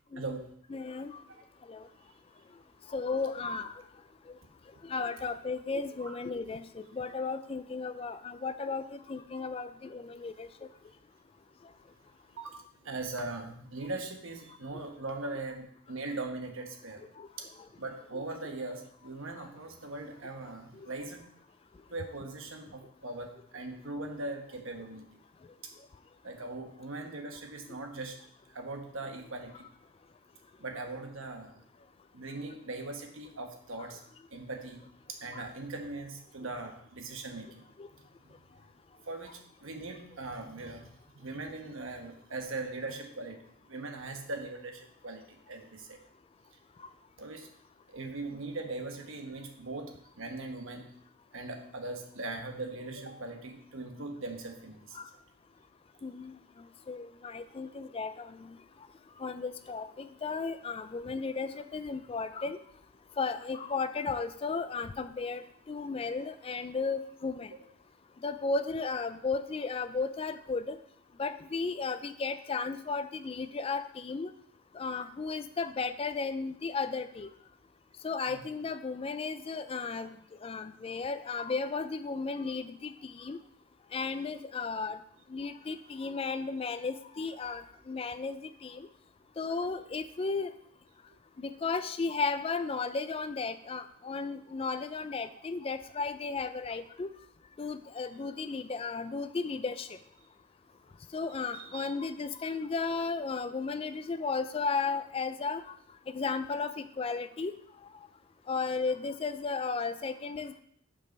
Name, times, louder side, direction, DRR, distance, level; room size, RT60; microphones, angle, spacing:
voice 1, 0.7-1.2 1.7-1.9 2.9-3.8 4.8-10.5 17.2-17.3 20.8-20.9 33.8-33.9 35.3-35.5 37.8-37.9 54.9-55.1 56.0-56.4 56.9-58.6 59.2-62.6 63.2-67.5 68.2-70.8 71.2-74.3 74.7-77.3 78.0-83.4 83.9-85.0 85.3-88.9 89.4-90.5 91.4-97.1 97.6-100.0 101.1-105.8 106.1-107.5 108.5-110.6, left 4 dB, 25° left, 10 dB, 0.3 m, -34 dB
voice 2, 12.4-17.0 17.4-17.5 17.8-21.2 21.9-25.1 25.6-25.7 26.2-28.2 28.5-29.7 30.6-31.6 32.1-34.0 34.3-34.8 35.1-37.7 38.2-38.4 39.1-40.9 41.1-43.4 43.7-46.0 47.2-47.5 47.9-50.9 51.3-55.0 67.5-67.6 78.3-78.4 91.1-91.2 98.2-98.3 101.3-101.9, right 2 dB, 65° right, 4 dB, 1.2 m, -40 dB
7.4 x 5.2 x 5.3 m, 0.69 s
head